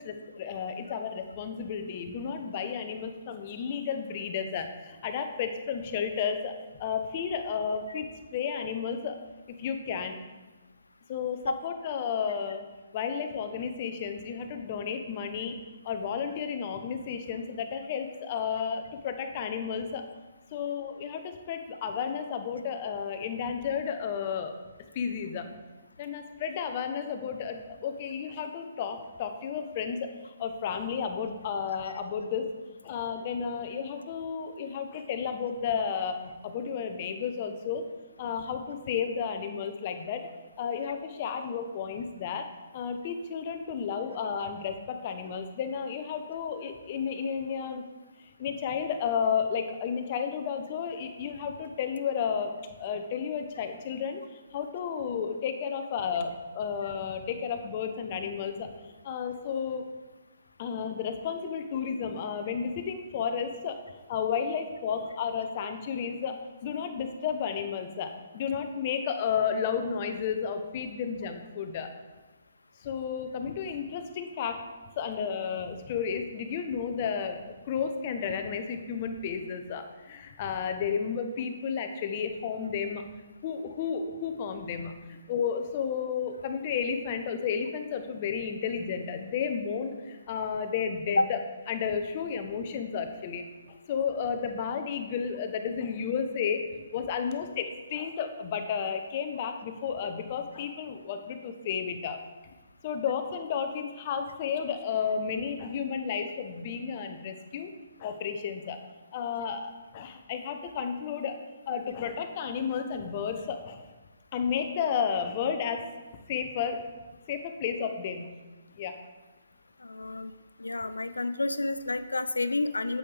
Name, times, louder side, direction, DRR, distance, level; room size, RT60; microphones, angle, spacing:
voice 1, 0.0-9.2 9.5-10.2 11.1-12.6 12.9-15.6 15.8-20.0 20.5-24.6 24.9-25.5 26.0-32.5 32.8-37.9 38.2-40.2 40.6-42.5 42.7-47.8 48.4-59.9 60.6-71.9 72.8-74.6 75.0-83.0 83.4-91.4 91.7-102.2 102.8-107.7 108.0-108.8 109.1-111.4 111.7-113.8 114.3-116.9 117.3-118.3 118.8-118.9, left 7 dB, 40° left, 7 dB, 0.8 m, -32 dB
voice 2, 119.8-120.3 120.6-123.0, left 2 dB, 85° left, 13 dB, 0.4 m, -29 dB
8.4 x 7.8 x 3.4 m, 1.2 s
figure-of-eight pair, 135°, 0 cm